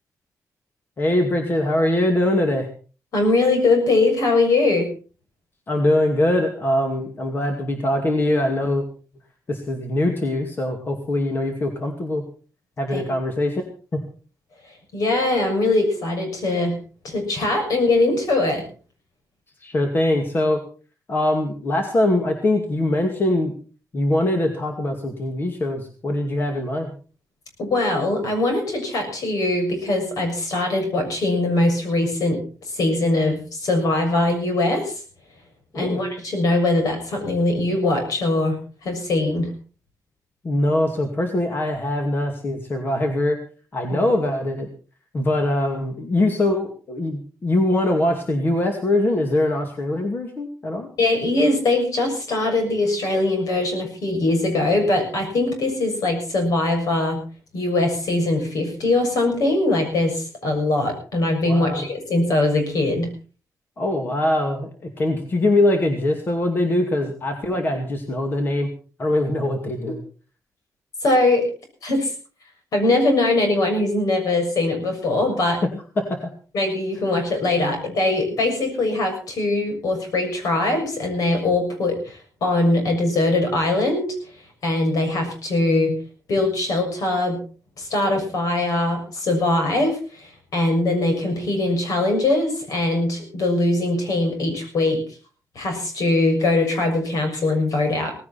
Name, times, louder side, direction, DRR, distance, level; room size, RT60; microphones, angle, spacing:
voice 1, 1.0-2.7 5.7-8.8 9.5-12.2 12.8-13.6 13.9-14.0 19.6-20.6 21.1-23.5 23.9-26.9 35.7-36.0 40.4-43.4 43.7-44.7 45.1-50.9 61.4-61.9 63.8-68.7 69.0-70.0 75.6-75.7 76.0-76.3, left 1 dB, 35° left, 4 dB, 2.3 m, -22 dB
voice 2, 3.1-4.9 12.9-13.0 14.9-16.7 17.0-18.6 27.6-34.9 35.7-38.6 38.8-39.5 43.9-44.0 51.0-57.2 57.5-63.1 69.9-70.0 71.0-71.5 71.8-72.1 72.7-75.6 76.5-84.1 84.6-85.9 86.3-87.4 87.8-95.0 95.5-98.1, left 2 dB, 70° left, 4 dB, 6.7 m, -21 dB
18.0 x 16.0 x 4.3 m, 0.37 s
wide cardioid pair, 175°, 6 cm